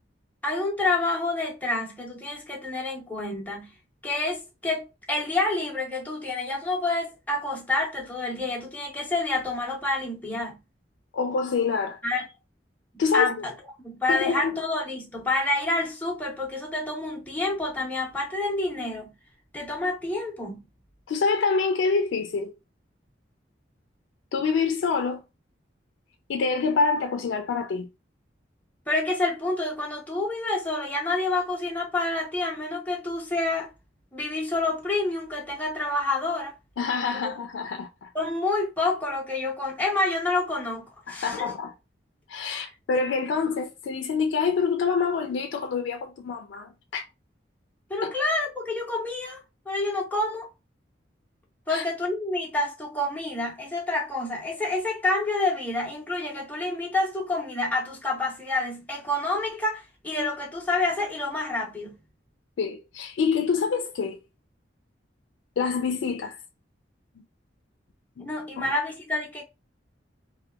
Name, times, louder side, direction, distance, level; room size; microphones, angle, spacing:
voice 1, 0.4-3.7 4.0-10.6 12.0-12.2 13.1-13.5 13.8-19.1 19.5-20.6 28.9-33.7 34.1-36.5 37.2-37.3 38.1-41.5 42.5-42.6 47.9-49.4 49.7-50.5 51.7-61.9 68.2-69.4, left 2 dB, 10° left, 0.6 m, -28 dB
voice 2, 11.1-12.0 13.0-13.3 14.1-14.6 21.1-22.5 24.3-25.2 26.3-27.9 36.8-38.1 41.1-41.7 42.3-47.0 48.0-48.1 51.7-51.8 62.6-64.2 65.6-66.4 68.2-68.3 68.6-68.7, left 5 dB, 90° left, 0.3 m, -26 dB
2.7 x 2.1 x 2.2 m
head